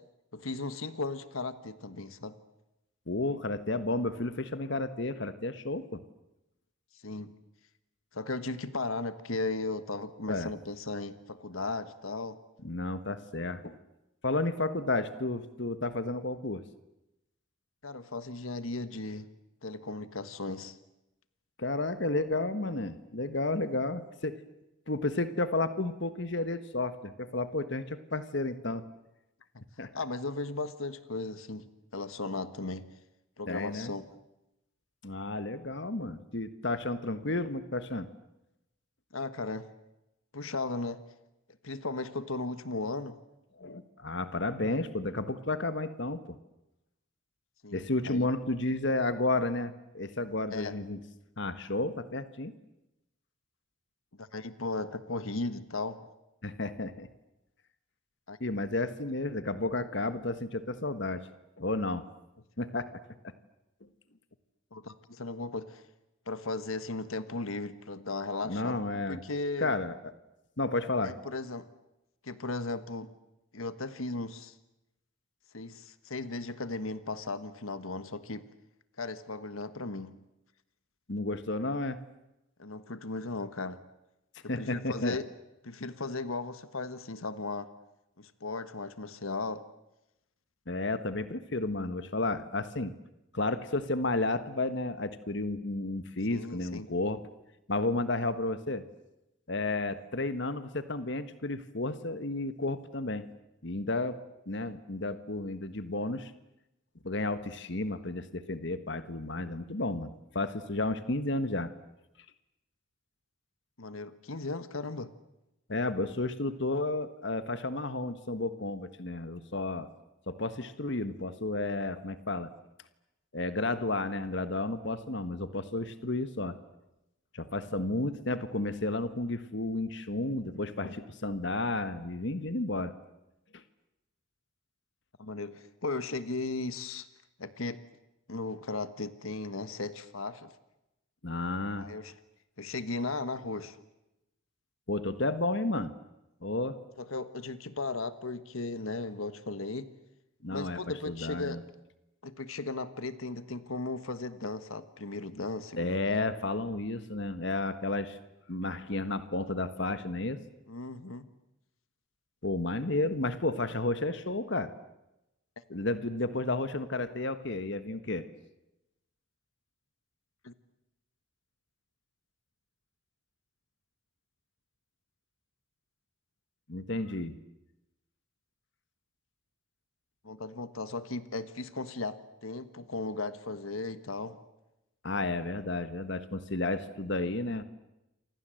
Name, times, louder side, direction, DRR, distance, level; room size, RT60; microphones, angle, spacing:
voice 1, 0.3-2.3 7.0-7.3 8.1-12.4 17.8-19.3 19.6-20.8 29.9-32.9 33.4-34.1 39.1-39.7 40.3-41.0 41.6-43.2 47.6-48.3 50.5-50.7 54.2-56.0 58.3-58.6 64.7-65.8 66.3-68.8 69.1-69.7 71.0-71.7 72.2-73.1 73.5-74.5 75.5-78.5 79.0-80.2 82.6-83.8 84.6-85.3 85.6-87.7 88.2-89.6 96.3-96.9 113.8-115.1 128.2-128.4 135.2-137.1 137.4-137.8 138.3-140.5 141.8-142.1 142.6-143.8 147.0-149.9 150.5-151.6 152.2-156.3 160.7-161.3 170.4-170.5 180.2-182.2 182.4-184.4, left 3 dB, 85° left, 13 dB, 1.4 m, -36 dB
voice 2, 3.1-6.0 10.3-10.5 12.6-13.8 14.2-16.6 21.6-24.4 24.9-28.8 29.8-29.9 33.5-33.9 35.0-38.1 43.6-46.4 47.7-51.0 51.4-52.5 56.4-57.1 58.4-61.2 61.6-62.0 62.6-63.0 68.4-69.2 69.6-70.0 70.6-71.1 81.1-82.0 84.5-85.2 90.7-92.9 93.3-97.2 97.7-98.8 99.5-103.2 103.6-104.2 104.5-106.3 107.0-111.7 115.7-119.9 120.3-122.5 123.3-126.6 127.3-132.9 133.5-133.6 141.2-141.9 144.9-145.9 146.4-146.8 150.4-150.8 151.1-151.6 155.8-158.2 158.5-160.4 162.4-164.7 165.7-168.2 176.7-177.3 185.0-187.6, left 2 dB, 55° left, 12 dB, 1.4 m, -32 dB
29.0 x 25.5 x 7.8 m, 0.91 s
head